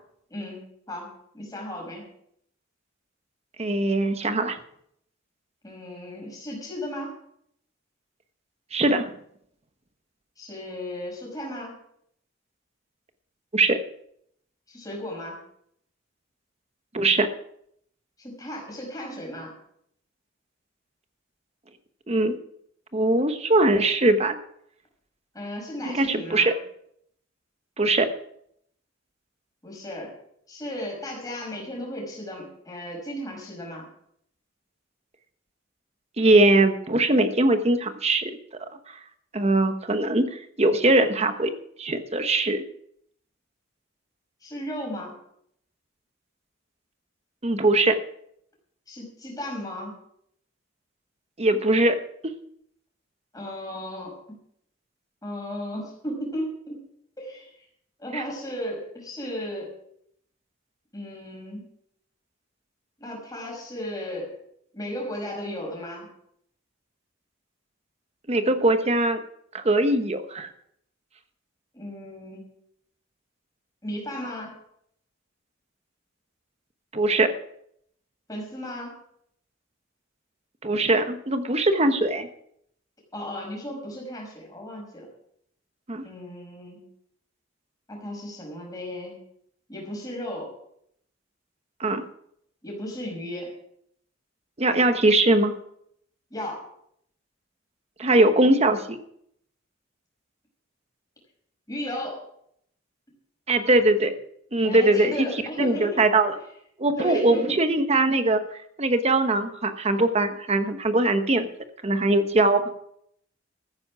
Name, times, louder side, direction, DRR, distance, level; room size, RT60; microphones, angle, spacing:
voice 1, 0.3-2.1 5.6-7.1 10.4-11.8 14.7-15.4 18.2-19.5 25.3-26.6 29.6-30.1 30.5-33.9 44.4-45.2 48.9-50.0 53.3-54.2 55.2-56.8 57.2-57.6 58.0-59.7 60.9-61.7 63.0-64.3 64.7-66.1 71.7-72.5 73.8-74.6 78.3-79.0 83.1-85.1 86.0-86.8 87.9-89.2 89.7-90.5 92.6-93.5 96.3-96.6 101.7-102.3 104.6-106.0 107.0-107.6, equal, 20° left, -1 dB, 5.6 m, -35 dB
voice 2, 3.6-4.6 8.7-9.1 13.5-13.8 16.9-17.3 22.1-22.4 22.9-24.4 25.9-26.5 27.8-28.1 36.2-38.4 39.3-41.5 41.8-42.6 47.4-47.9 51.4-52.0 58.1-58.2 68.3-69.2 69.5-70.5 76.9-77.3 80.6-82.3 85.9-86.0 91.8-92.0 94.6-95.5 98.0-99.0 103.5-104.1 104.5-105.3 105.6-106.3 106.8-111.5 111.8-112.6, right 2 dB, 30° right, 9 dB, 1.1 m, -21 dB
14.5 x 9.7 x 6.2 m, 0.71 s
head